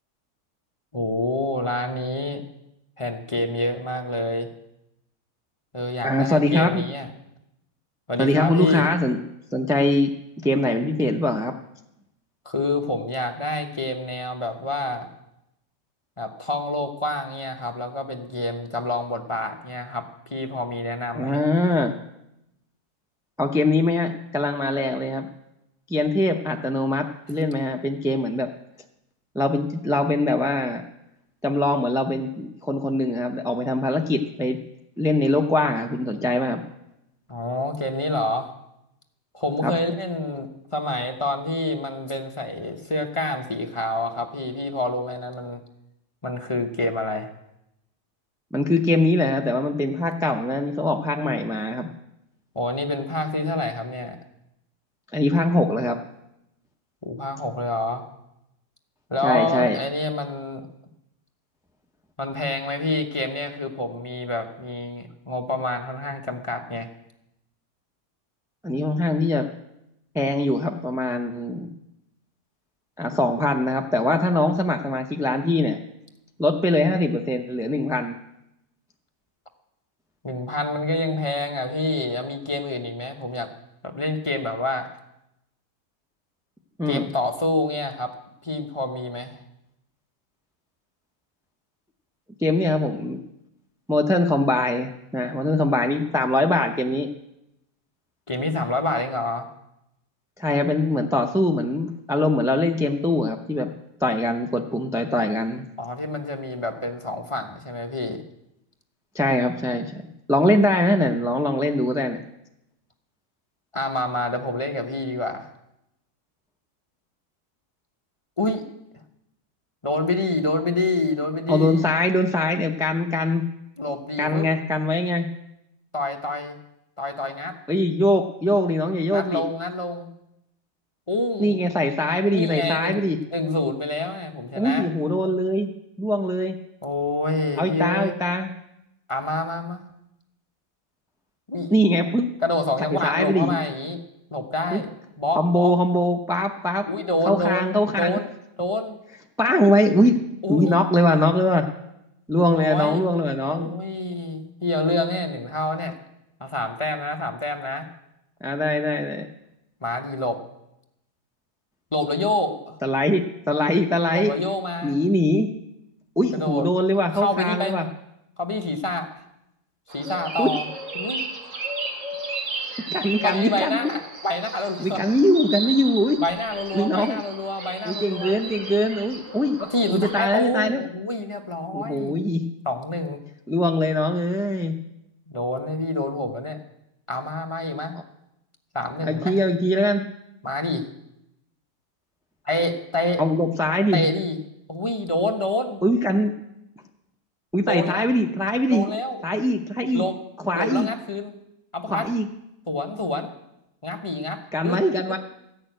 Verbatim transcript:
โอ้ร้านนี้แผ่นเกมเยอะมากเลยเอออยาอ่ากได้เกสวัสดีครับมนี้อ่ะสวัสดีสวัสดีครับคุณลูกครับพี่ค้าสนสนใจเกมไหนเป็นพิเศษหรือเปล่าครับคือผมอยากได้เกมแนวแบบว่าแบบท่องโลกกว้างเนี่ยครับแล้วก็เป็นเกมจำลองบทบาทเนี่ยครับพี่พอมีแนะนำอ่ไหมาเอาเกมนี้ไหมฮะกำลังมาแรงเลยครับเกียนเทพอัตโนมัติเล่นไหมฮะเป็นเกมเหมือนแบบเราเป็นเราเป็นแบบว่าจำลองเหมือนเราเป็นคนคนหนึ่งครับออกไปทำภารกิจไปเล่นในโลกกว้างอะคุณสนใจไหมครับอ๋อเกมนี้เหรอผมเคครับยเล่นสมัยตอนที่มันเป็นใส่เสื้อกล้ามสีขาวอะครับพี่พี่พอรู้ไหมนั้นมันมันคือเกมอะไรมันคือเกมนี้แหละครับแต่ว่ามันเป็นภาคเก่านะนี่เขาออกภาคใหม่มาครับโอ้นี่เป็นภาคที่เท่าไหร่ครับเนี่ยอันนี้ภาคหกแล้วครับโอ้ภาคหกเลยเหรอ แล้วใช่ใช่ไอ้นี่มันมันแพงไหมพี่เกมเนี่ยคือผมมีแบบมีงบประมาณค่อนข้างจำกัดไงอันนี้ค่อนข้างที่จะแพงอยู่ครับประมาณ อ่าสองพันนะครับแต่ว่าถ้าน้องสมัครสมาชิกร้านพี่เนี่ยลดไปเลยห้าสิบเปอร์เซ็นต์เหลือหนึ่งพันหนึ่งพันมันก็ยังแพงอ่ะพี่ยังมีเกมอื่นอีกไหมผมอยากแบบเล่นเกมแบบว่าเกมต่ออืมสู้เนี่ยครับพี่พอมีไหมเกมเนี่ยครับผม Mortal Kombat นะ Mortal Kombat นี่สามร้อยบาทเกมนี้เกมนี้สามร้อยบาทเองเหรอใช่ครับเป็นเหมือนต่อสู้เหมือนอารมณ์เหมือนเราเล่นเกมตู้ครับที่แบบต่อยกันกดปุ่มต่อยต่อยกันอ๋อที่มันจะมีแบบเป็นสองฝั่งใช่ไหมพี่ใช่ครับใช่ใช่ลองเล่นได้นะเนี่ยลองลองเล่นดูก็ได้นะอ่ามามาเดี๋ยวผมเล่นกับพี่ดีกว่าอุ้ยโดนไปดิโดนไปดิโดนไปดิเอาโดนซ้ายโดนซ้ายเนี่ยกันกันหลบดีกันไงปึ๊บกันไว้ไงต่อยต่อยต่อยต่อยงัด เฮ้ยโยกโยกดิน้องอย่าโยกดิงัดลงงัดลงปุ้งนี่ไงใส่ซ้ายไปดิใส่นี่ไงหนึ่งซ้ายไปดิ หนึ่งศูนย์ไปแล้วไงผมชนะอุ้ยโอ้โหโดนเลยร่วงเลยโอ้ยเอาอีกตาพี่เอ้ยเอาอีกตาอามามามาวินี่ไงปึ๊บกระโดดสองใส่จังหวะซ้ายไปดิหลบเข้ามาอย่างนี้หลบได้ปึ๊บบล็อคอมโบบล็อกคอมโบปั๊บปั๊บอุ้ยโดนเข้าโดนคางเข้าคางโดนโดนป้างไว้อุ้ยอุ้ยอุ้ยน็อกเลยว่ะน็อกเลยว่ะร่วงเลยอะน้อยน้องร่วงเลยว่ะน้องอุ้ยพี่เอาเรื่องเนี่ยหนึ่งเท่าเนี่ยเอาสามแต้มนะสามแต้มนะอ่าได้ได้ได้มาดีหลบหลบแล้วโยกสไลด์สไลด์สไลด์หลบแล้วโยกมาหนีหนีอุ้ยกระโดดโอ้โหโดนเลยว่ะเข้าเข้าไปที่ใบคางเลยว่ะเข้าไปที่ศีรษะศีรษะต่ออุ้ยอุ้ย กันกักันที่ใบหน้านี่กันใบหน้ารัวิวกันไม่อยู่กันไม่อยู่อุ้ยๆใบหน้ารัวอุ้ยน้องๆใบหน้ารัวๆใบหน้าอุ้ยเก่งรัวเกินเก่งเกินอุ้ยอุ้ยๆแล้วทีอุ้ยจะตายสุดท้ายโอ้แล้วจะตายแล้วโหเรียบร้อยโอ้โหสองหนึ่งล่วงเลยน้องเอ้ยโดนไอ้พี่โดนผมแล้วเนี่ยเอามามาอีกมั้ยสามหนึ่งไหมเอาอีกทีเอาอีกทีแล้วกันมาดิเตะเตะเอาหลบซ้ายดิเตะดิอุ้ยโดนโดนอุ้ยกันอุ้ยใส่โดนแล้วซ้ายไปดิซ้ายไปดิโดนแล้วซ้ายอีกซ้ายอีกหลบหลบแล้ขวาอีกวงัดคืนอัปเปอร์คัตขวาอีกสวนสวนงัดดีงัดกันไหมปึ๊บกันไว้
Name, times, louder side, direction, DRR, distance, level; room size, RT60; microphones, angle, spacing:
voice 1, 0.9-2.4 3.0-4.5 5.7-7.1 8.1-8.9 12.4-15.1 16.2-21.4 37.3-38.5 39.3-45.6 46.2-47.3 52.5-54.2 57.0-58.1 59.1-60.7 62.2-66.9 80.2-83.5 83.8-84.9 86.8-88.1 88.4-89.4 98.3-99.5 105.8-108.2 113.7-115.5 118.4-118.7 119.8-121.9 123.8-124.5 125.9-126.6 127.0-127.6 129.1-130.1 131.1-131.7 132.3-133.0 133.3-134.9 135.2-135.3 136.8-138.1 139.1-139.9 141.5-141.7 142.4-144.0 144.3-144.9 145.2-145.7 146.8-148.3 148.6-149.0 150.4-150.8 152.3-153.1 153.6-156.0 156.4-157.9 159.8-160.4 161.9-162.8 164.1-165.0 166.3-166.7 167.1-167.9 168.4-169.2 169.9-170.7 170.9-171.2 173.2-175.0 176.2-178.3 179.6-182.4 182.7-183.2 185.3-186.6 187.1-187.9 188.7-189.4 190.4-190.8 192.4-193.2 193.9-194.4 194.7-195.8 197.6-198.1 198.7-199.2 199.9-200.2 200.6-201.4 201.7-202.1 202.7-203.3 203.8-204.8, left 2 dB, 25° left, 4 dB, 0.8 m, -27 dB
voice 2, 6.0-6.8 8.2-9.2 9.5-10.1 10.4-11.5 21.1-21.9 23.4-25.3 25.9-28.5 29.3-30.8 31.4-34.6 35.0-36.6 39.6-39.7 48.5-51.9 55.1-56.0 59.2-59.8 68.6-69.5 70.1-71.7 73.0-75.8 76.4-78.1 86.8-87.1 92.4-93.2 93.9-97.1 100.4-103.7 104.0-105.6 109.1-110.0 110.3-112.2 121.5-123.5 124.2-125.3 127.7-129.4 131.4-133.2 134.6-135.7 136.0-136.6 137.6-138.5 141.7-142.3 143.0-143.6 144.7-144.8 145.4-146.9 147.3-148.2 149.4-150.2 150.5-151.7 152.3-153.7 158.4-159.3 162.8-164.3 164.8-165.5 166.2-167.9 170.4-170.5 172.9-173.8 174.8-176.2 176.7-177.2 177.8-179.6 179.9-180.8 181.7-182.4 183.5-184.7 189.0-190.1 193.2-194.0 195.8-196.3 197.5-198.9 199.2-200.0 200.4-200.9 201.9-202.3 204.5-205.2, left 1 dB, 5° right, 3 dB, 0.3 m, -22 dB
sound 1, 169.9-180.2, right 3 dB, 55° right, 1.7 m, -34 dB
14.0 x 6.5 x 9.1 m, 0.84 s
omnidirectional pair, 1.6 m